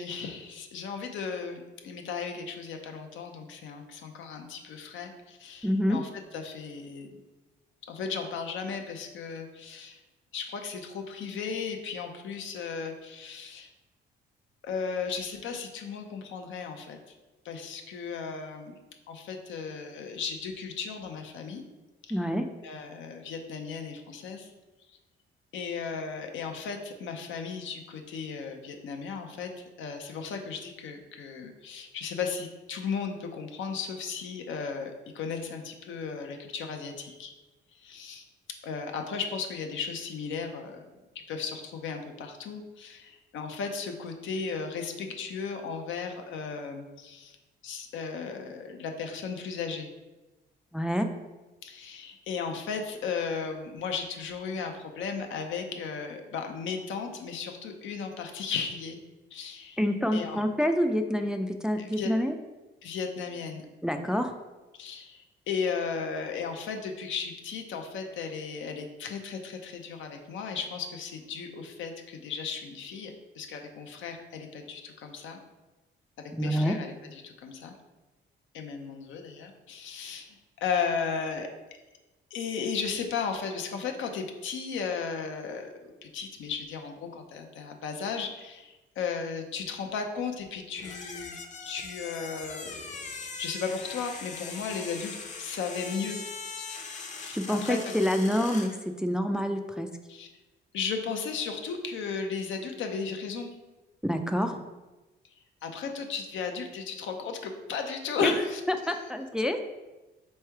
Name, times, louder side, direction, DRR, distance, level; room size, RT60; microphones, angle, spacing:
voice 1, 0.0-7.1 7.9-10.0 10.3-13.7 14.6-17.0 17.4-18.7 19.1-21.6 22.0-22.2 22.6-24.5 25.5-37.3 37.7-38.2 38.6-40.8 41.3-47.4 47.6-49.9 51.6-59.0 59.3-59.8 60.1-60.4 61.8-62.1 62.8-63.7 64.7-75.4 76.2-77.7 78.5-80.3 80.6-81.5 82.3-85.7 86.0-91.4 91.7-92.9 93.2-96.2 97.2-97.8 100.1-100.3 100.7-103.5 105.6-108.6, left 5 dB, 75° left, 4 dB, 0.7 m, -35 dB
voice 2, 5.6-6.0 22.1-22.4 50.7-51.1 59.8-62.3 63.8-64.3 76.3-76.7 97.3-98.7 99.0-99.9 104.0-104.6 108.2-108.3 108.9-109.6, equal, 5° right, 6 dB, 0.3 m, -27 dB
sound 1, 90.8-98.8, left 4 dB, 40° left, 0.6 m, -41 dB
3.5 x 3.3 x 4.5 m, 1.1 s
cardioid pair, 90°, 20 cm